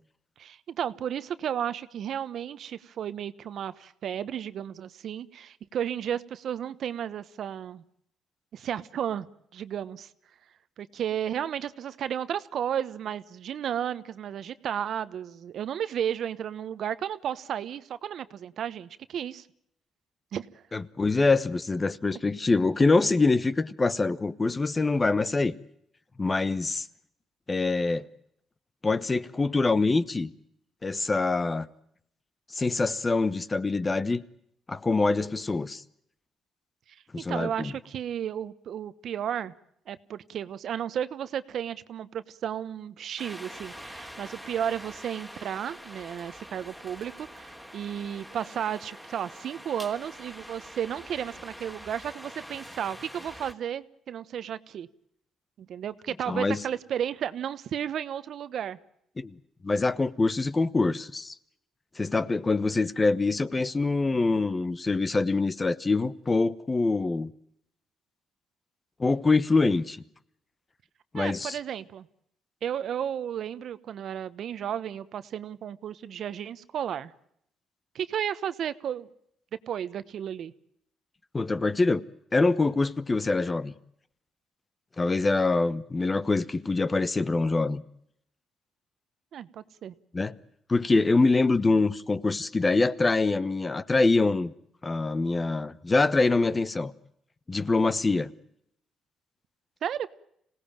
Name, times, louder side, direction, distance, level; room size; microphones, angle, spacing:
voice 1, 0.4-7.8 8.5-9.3 9.5-10.1 10.8-19.5 20.3-20.6 37.2-39.5 39.9-54.9 55.6-58.8 71.1-72.1 72.6-77.1 77.9-79.1 79.7-80.5 89.3-89.9 99.8-100.1, right 9 dB, 65° right, 1.1 m, -33 dB
voice 2, 20.7-25.6 26.2-26.9 27.5-28.1 28.8-30.3 30.8-31.7 32.5-34.2 34.7-35.8 37.1-37.7 56.3-56.6 59.2-59.4 59.6-61.3 62.0-67.3 69.0-70.0 71.1-71.6 81.3-82.0 82.3-83.7 85.0-87.8 90.1-90.3 90.7-94.5 94.8-96.9 97.5-98.3, left 3 dB, 25° left, 1.1 m, -25 dB
sound 1, 43.2-53.5, equal, 5° left, 3.2 m, -45 dB
26.0 x 18.0 x 9.0 m
cardioid pair, 90°, 0 cm